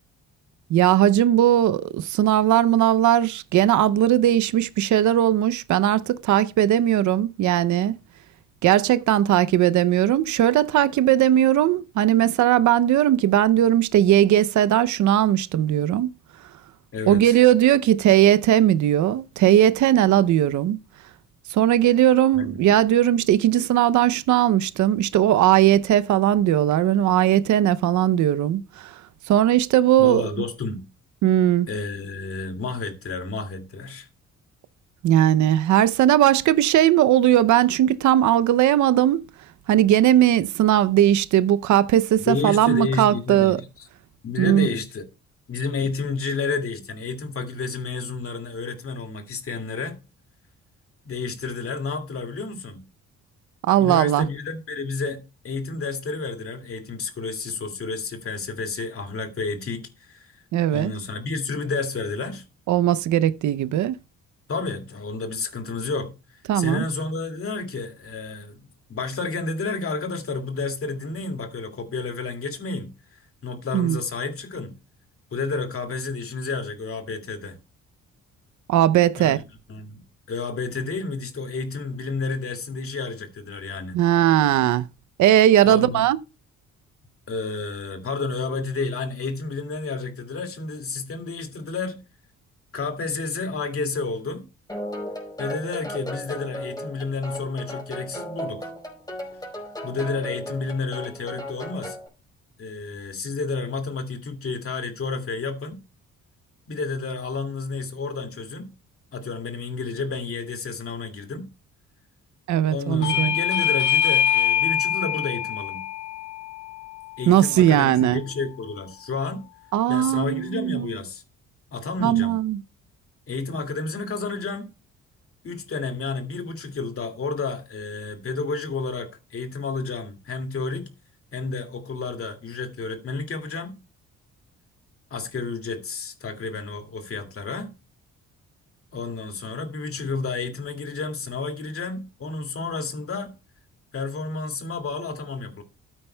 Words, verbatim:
Ya hacım, bu sınavlar mınavlar gene adları değişmiş, bir şeyler olmuş. Ben artık takip edemiyorum yani. Gerçekten takip edemiyorum. Şöyle takip edemiyorum. Hani mesela ben diyorum ki ben diyorum işte Y G S'den şunu almıştım diyorum. O Evet. geliyor diyor ki T Y T mi diyor. T Y T ne la diyorum. Sonra geliyorum Aynen. ya diyorum işte ikinci sınavdan şunu almıştım. İşte o A Y T falan diyorlar. Benim A Y T ne falan diyorum. Sonra işte bu Vallahi dostum hmm, eee, mahvettiler mahvettiler. yani her sene başka bir şey mi oluyor? Ben çünkü tam algılayamadım. Hani gene mi sınav değişti? Bu K P S S falan Değişti mı değişti yine kalktı? değişti. Bize Hmm, değişti. Bizim eğitimcilere değişti. Yani eğitim fakültesi mezunlarına öğretmen olmak isteyenlere değiştirdiler. Ne yaptılar biliyor musun? Allah Üniversite Allah. birden beri bize eğitim dersleri verdiler. Eğitim psikolojisi, sosyolojisi, felsefesi, ahlak ve etik. Ondan Evet. sonra bir sürü bir ders verdiler. Olması gerektiği gibi. Tabii onda bir sıkıntımız yok. Senenin Tamam. sonunda dediler ki e, başlarken dediler ki arkadaşlar bu dersleri dinleyin, bak öyle kopyayla falan geçmeyin. Hmm. Notlarınıza sahip çıkın. Bu dediler K P S S'de işinize yarayacak, ÖABT'de. E, A B T. ÖABT değil miydi işte, o eğitim bilimleri dersinde işe yarayacak dediler yani. Ha. E yaradı Vallahi mı? e, pardon, ÖABT değil, aynı eğitim bilimlerine yarayacak dediler. Şimdi sistemi değiştirdiler. K P S S A G S oldu. Ve dediler ki biz dediler eğitim bilimlerini sormaya çok gereksiz bulduk. Bu dediler eğitim bilimleri öyle teorik de olmaz. Ee, siz dediler matematiği, Türkçeyi, tarihi, coğrafyayı yapın. Bir de dediler alanınız neyse oradan çözün. Atıyorum benim İngilizce, ben Y D S sınavına girdim. Evet, Ondan onu sonra gelin biliyorum. dediler bir de e, bir buçuk yıl da burada eğitim alın. Eğitim Nasıl akademisi diye yani? bir şey kurdular. Şu an ben Aa, sınava gireceğim ya bu yaz. Atanmayacağım. tamam. Eğitim akademisini kazanacağım. Üç dönem yani bir buçuk yılda orada e, pedagojik olarak eğitim alacağım. Hem teorik hem de okullarda ücretli öğretmenlik yapacağım. Asgari ücret takriben o, o fiyatlara. Ondan sonra bir buçuk yıl daha eğitime gireceğim, sınava gireceğim. Onun sonrasında performansıma bağlı atamam yapılacak.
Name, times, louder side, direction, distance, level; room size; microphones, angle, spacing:
voice 1, 0.7-8.0 8.6-16.1 17.1-20.8 21.5-28.9 29.3-30.3 31.2-31.7 35.0-39.2 39.7-43.6 44.4-44.7 53.7-54.2 60.5-60.9 62.7-63.9 66.5-66.8 73.7-74.0 78.7-79.4 83.9-84.9 85.2-86.2 112.5-113.4 117.3-118.2 119.7-121.0 122.0-122.6, right 12 dB, 75° right, 0.6 m, -18 dB
voice 2, 16.9-17.4 22.4-22.7 30.0-30.8 31.7-34.1 42.2-43.7 44.2-45.0 45.5-50.0 51.1-52.8 53.8-60.4 60.7-62.4 64.5-68.6 68.9-74.8 75.3-77.6 79.2-79.4 79.7-84.0 85.6-86.0 87.3-92.0 92.7-94.4 95.4-98.7 99.8-102.0 102.6-105.8 106.7-108.7 109.1-111.5 112.7-115.8 117.2-119.4 119.9-121.2 121.7-122.4 123.3-124.7 125.4-130.9 131.3-133.8 135.1-137.7 138.9-143.3 143.9-145.6, left 4 dB, 50° left, 2.3 m, -30 dB
sound 1, 94.7-102.1, equal, 10° left, 4.5 m, -35 dB
Bell / Doorbell, 113.0-118.2, left 9 dB, 75° left, 4.1 m, -25 dB
13.5 x 8.9 x 2.2 m
cardioid pair, 90°, 30 cm